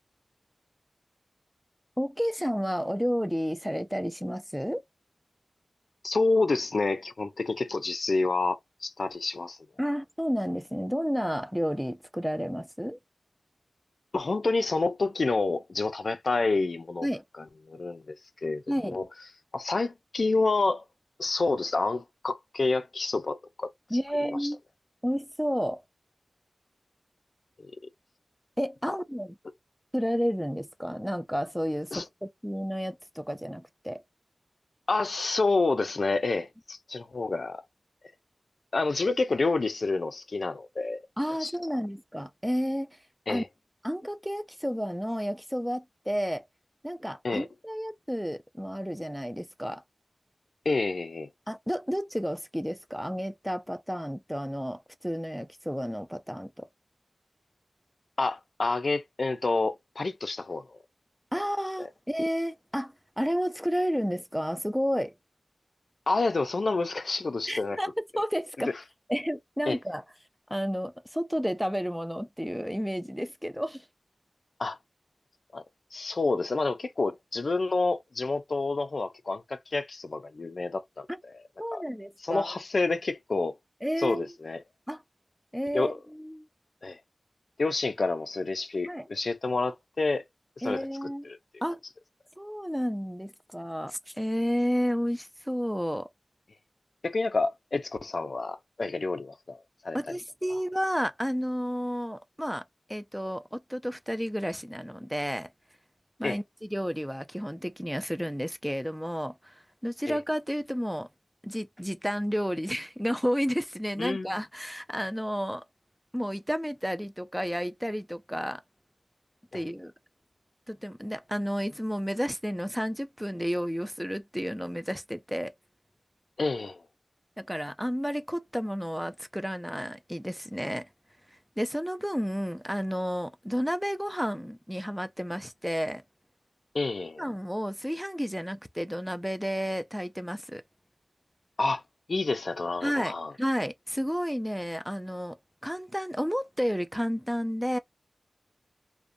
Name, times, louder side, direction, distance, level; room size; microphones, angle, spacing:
voice 1, 2.0-4.8 9.8-13.0 17.0-17.2 18.7-19.0 23.9-24.6 25.0-25.8 28.6-29.3 29.9-34.0 41.2-43.0 43.3-43.5 43.8-46.5 46.8-49.8 51.5-56.7 61.3-65.1 67.5-68.7 69.1-70.0 70.5-73.8 81.1-81.2 81.6-82.6 83.8-84.3 84.9-85.0 85.5-86.5 88.9-89.1 90.6-91.3 91.6-91.8 92.4-96.1 99.9-102.6 102.9-105.5 106.2-111.1 111.4-115.6 116.1-118.6 119.5-119.9 120.7-125.5 127.4-130.9 131.6-136.0 137.2-140.6 142.8-145.4 145.6-147.8, equal, ahead, 0.3 m, -31 dB
voice 2, 6.0-9.6 14.1-17.1 17.4-18.2 18.4-19.1 19.5-20.8 21.2-23.7 24.4-24.5 27.6-27.7 28.9-29.0 31.9-32.0 34.9-37.6 38.7-41.0 41.4-41.5 43.3-43.5 47.2-47.5 50.7-51.3 58.2-60.8 61.8-61.9 66.1-67.8 68.1-68.2 69.7-69.8 74.6-74.8 75.5-75.6 75.9-81.3 81.7-81.8 82.2-83.5 84.0-84.6 85.7-86.0 86.8-87.0 87.6-90.2 90.6-90.8 97.0-100.0 106.2-106.4 110.1-110.2 114.0-114.3 126.4-126.8 136.7-137.2 141.6-141.8 142.1-143.3, left 3 dB, 80° left, 0.3 m, -28 dB
2.4 x 2.1 x 2.5 m
wide cardioid pair, 65°, 0 cm